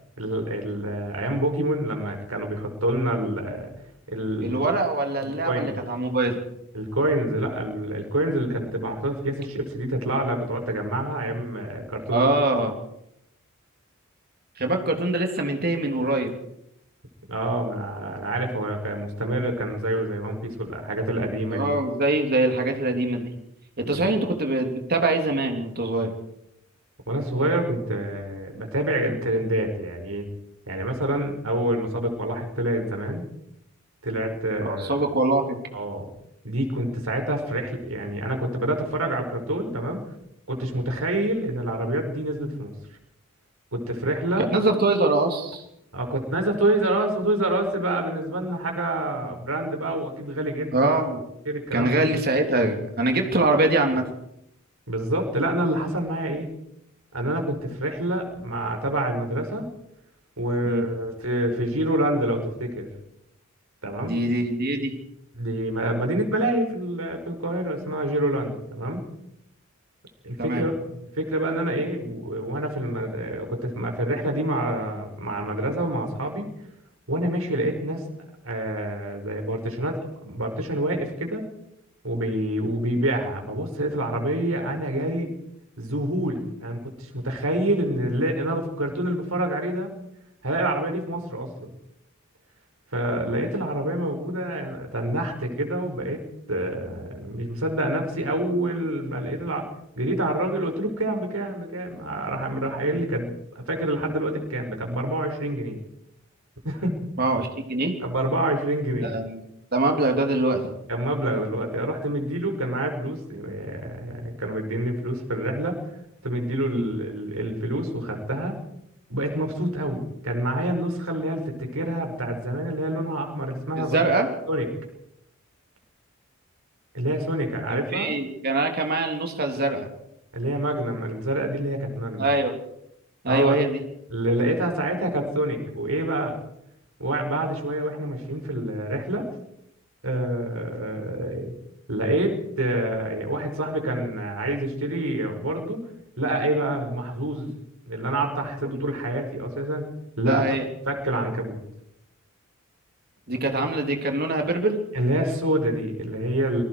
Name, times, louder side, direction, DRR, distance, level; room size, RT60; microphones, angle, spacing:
voice 1, 0.2-3.7 4.1-4.8 5.2-5.7 6.7-12.3 17.3-21.7 23.8-24.0 27.1-30.3 30.7-33.3 34.0-35.0 35.7-36.1 36.4-40.0 40.5-42.7 43.7-44.6 45.9-50.9 51.4-52.0 54.9-56.5 57.1-59.7 60.4-62.9 63.8-64.3 65.3-69.1 70.2-76.5 77.1-78.0 78.4-81.5 82.0-85.3 85.8-89.9 90.4-91.7 92.9-96.2 96.5-99.6 100.0-105.8 106.6-107.1 108.0-109.1 110.9-115.8 116.2-118.6 119.1-124.0 124.5-124.7 126.9-128.1 130.3-132.3 133.3-133.6 134.1-136.4 137.0-139.3 140.0-141.5 141.9-145.8 146.2-147.5 147.9-149.8 150.2-150.6 150.9-151.6 154.9-156.6, right 1 dB, 85° right, 3 dB, 5.6 m, -27 dB
voice 2, 4.4-6.4 12.1-12.7 14.6-16.3 21.5-23.3 23.8-26.1 34.6-35.6 44.5-45.6 50.7-51.2 51.7-54.1 60.6-60.8 64.0-64.9 70.4-70.6 107.2-108.0 109.0-109.4 109.7-110.6 116.7-116.9 123.8-124.3 127.7-129.9 132.2-132.5 133.2-133.8 150.2-150.6 153.3-154.8, right 2 dB, 45° right, 4 dB, 3.3 m, -23 dB
28.0 x 20.0 x 4.9 m, 0.78 s
head